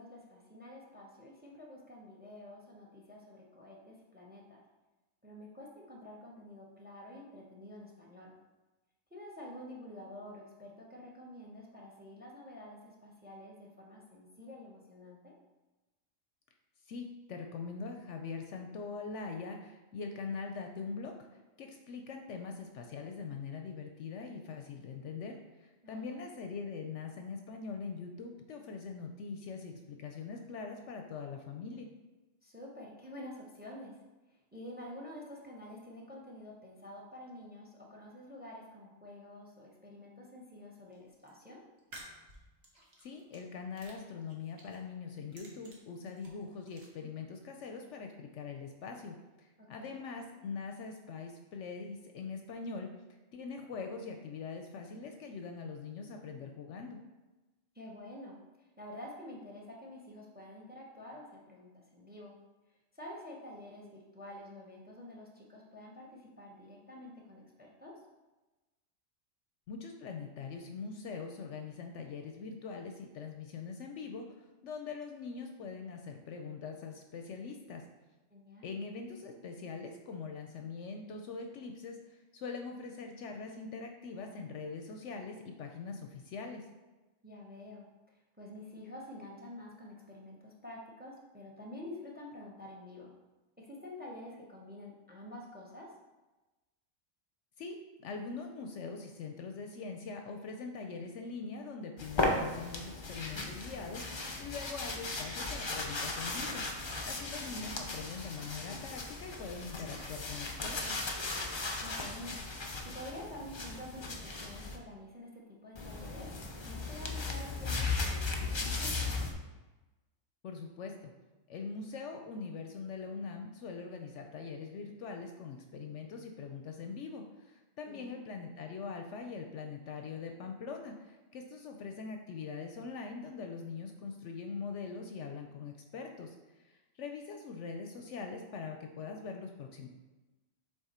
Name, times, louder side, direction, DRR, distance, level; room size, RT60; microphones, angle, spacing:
voice 1, 0.0-4.6 5.2-8.3 9.1-15.4 25.8-26.3 32.4-34.0 34.5-41.6 49.8-50.0 57.7-58.4 58.8-62.4 62.9-68.0 78.3-78.7 87.2-87.9 88.4-93.1 93.6-95.9 107.5-107.7 111.8-116.4 116.6-119.1 127.9-128.2, left 1 dB, 10° right, -1 dB, 0.8 m, -48 dB
voice 2, 16.9-21.1 21.6-31.9 43.0-52.9 53.3-57.0 69.7-74.3 74.6-77.8 78.6-86.6 97.6-106.6 107.0-111.0 120.4-121.1 121.5-136.3 136.6-139.9, left 5 dB, 70° left, 4 dB, 0.8 m, -42 dB
sound 1, 40.9-41.3 41.8-43.4 43.7-44.8 45.2-46.8, right 1 dB, 50° right, 1.4 m, -54 dB
sound 2, 102.0-114.8 115.7-119.3, left 3 dB, 40° left, 0.4 m, -37 dB
7.1 x 3.3 x 4.3 m, 1.1 s
omnidirectional pair, 1.4 m